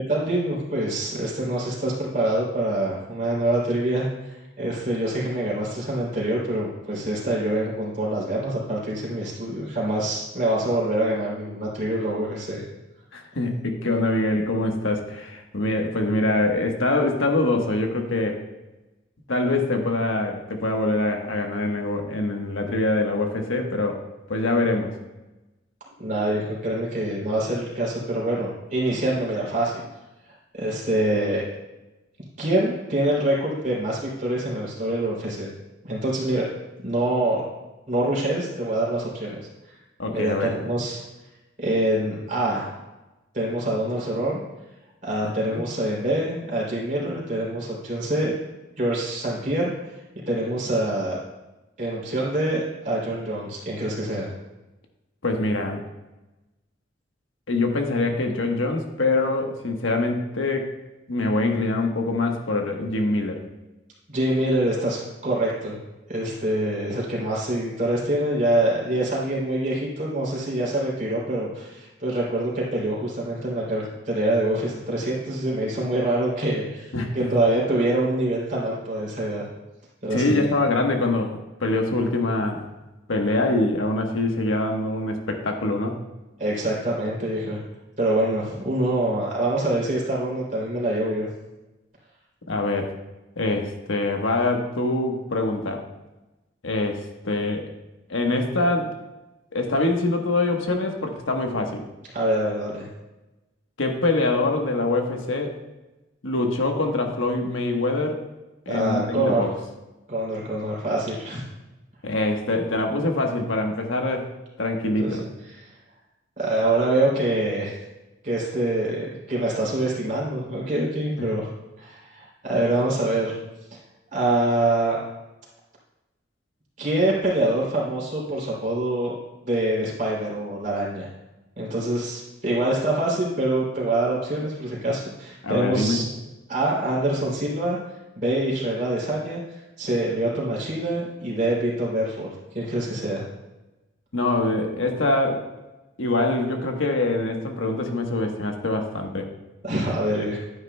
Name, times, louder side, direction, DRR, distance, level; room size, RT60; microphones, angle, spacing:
voice 1, 0.1-4.1 4.6-12.6 26.0-29.8 30.5-31.4 32.4-35.5 35.8-36.4 36.8-37.4 37.9-39.4 40.1-41.0 41.6-42.7 43.3-44.4 45.0-48.3 48.8-49.7 50.3-51.2 51.8-54.3 64.1-65.8 66.1-79.4 80.0-80.5 86.4-87.6 88.0-91.3 102.1-102.9 108.7-109.4 110.1-111.4 115.0-115.3 116.4-117.8 118.2-121.5 121.8-123.3 124.1-125.0 126.8-129.1 129.4-131.1 131.6-136.0 136.5-137.8 138.2-139.4 139.8-142.3 142.5-143.2 149.6-150.4, right 1 dB, 40° right, -5 dB, 3.2 m, -25 dB
voice 2, 13.1-18.4 19.3-24.0 24.3-24.9 40.0-40.5 45.2-45.6 55.2-55.8 57.5-60.7 61.1-63.4 76.9-77.3 80.1-82.7 83.1-86.0 92.5-92.9 93.4-95.8 96.6-97.6 98.1-98.9 99.5-101.9 103.8-105.5 106.2-108.2 108.7-109.5 112.0-114.3 114.6-115.2 121.2-121.3 135.4-136.0 144.1-145.4 146.0-149.2 150.2-150.3, left 2 dB, 90° left, 3 dB, 1.2 m, -24 dB
12.0 x 9.6 x 2.3 m, 1.0 s
head